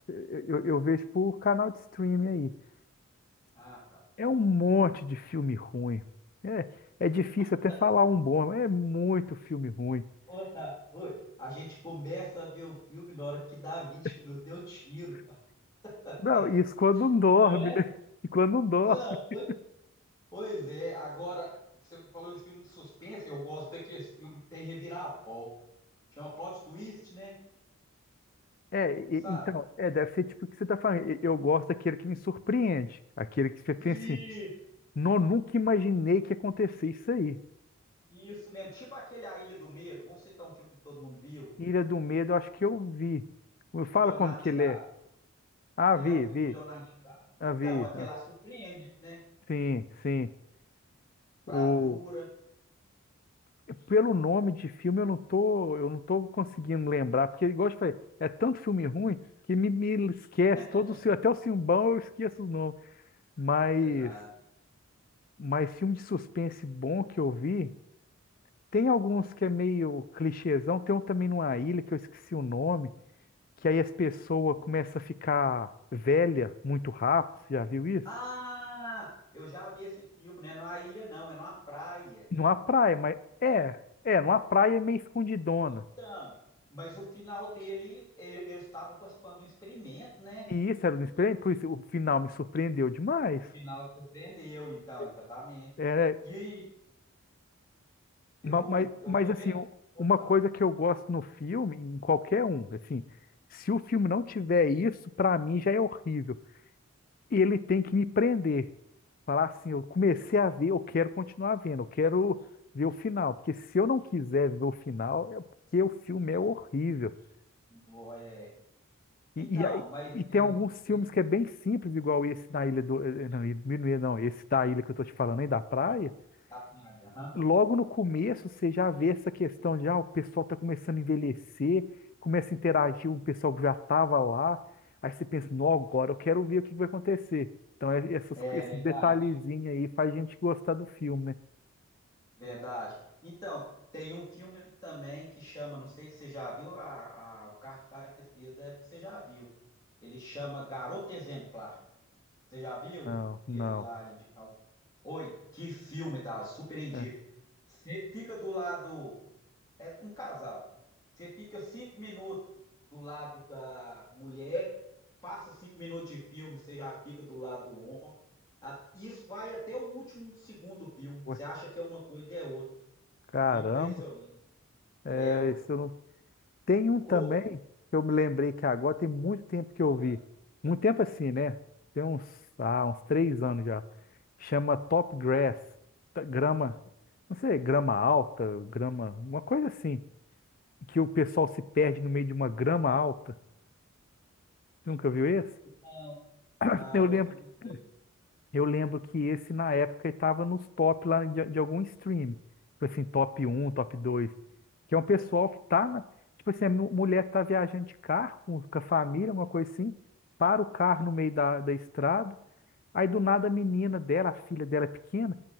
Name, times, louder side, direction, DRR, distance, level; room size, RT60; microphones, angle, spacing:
voice 1, 0.1-2.5 4.2-6.0 6.4-6.7 7.0-10.0 16.2-17.8 18.3-19.0 28.7-30.3 30.6-32.9 33.2-34.2 35.0-37.4 41.6-43.2 43.7-44.8 45.8-46.5 47.4-48.1 49.5-50.3 51.5-52.0 53.9-59.2 59.5-62.7 63.4-64.1 65.4-67.7 68.7-72.0 72.3-72.9 73.6-78.0 82.3-83.8 84.0-85.8 90.5-93.5 95.8-96.2 98.4-99.7 100.0-103.0 103.5-106.4 107.3-108.7 109.3-112.4 112.7-115.4 115.7-117.1 119.4-119.8 120.1-126.1 127.3-131.9 132.2-134.6 135.0-137.5 137.8-138.2 138.5-141.4 153.1-153.8 156.9-157.1 171.3-171.4 173.3-174.0 175.0-175.9 176.7-177.6 177.9-180.2 180.6-181.6 182.0-182.3 182.6-183.8 184.4-185.6 186.2-186.8 187.3-190.0 190.9-193.3 194.9-195.5 196.6-197.3 197.6-197.8 198.5-202.4 202.8-204.3 204.9-206.0 206.5-209.9 210.4-212.3 212.9-215.4, left 4 dB, 40° left, 15 dB, 0.3 m, -28 dB
voice 2, 3.5-4.0 10.3-11.1 11.4-15.3 16.0-16.4 17.4-17.8 18.9-19.4 20.3-21.5 21.8-25.5 26.1-27.3 29.2-29.4 33.8-34.5 38.1-40.5 40.8-41.5 44.0-44.8 45.9-47.2 47.6-49.2 51.5-52.2 60.7-60.8 63.7-64.3 74.6-74.7 78.0-79.1 79.3-82.2 86.0-86.3 86.7-90.5 93.5-95.7 96.2-96.6 98.4-99.5 100.0-100.3 117.7-118.5 119.4-120.5 120.9-121.0 126.5-127.3 138.4-139.1 142.4-142.9 143.2-143.6 143.9-149.5 150.0-151.7 152.5-153.1 153.5-154.5 155.0-157.1 157.7-159.1 159.8-160.6 161.2-162.4 162.9-164.7 165.2-168.1 168.6-172.6 173.5-174.4 175.1-175.6 177.1-177.3 179.9-180.1 195.8-196.2 196.7-197.9, equal, 15° left, -7 dB, 3.7 m, -41 dB
8.7 x 8.7 x 4.5 m, 0.79 s
head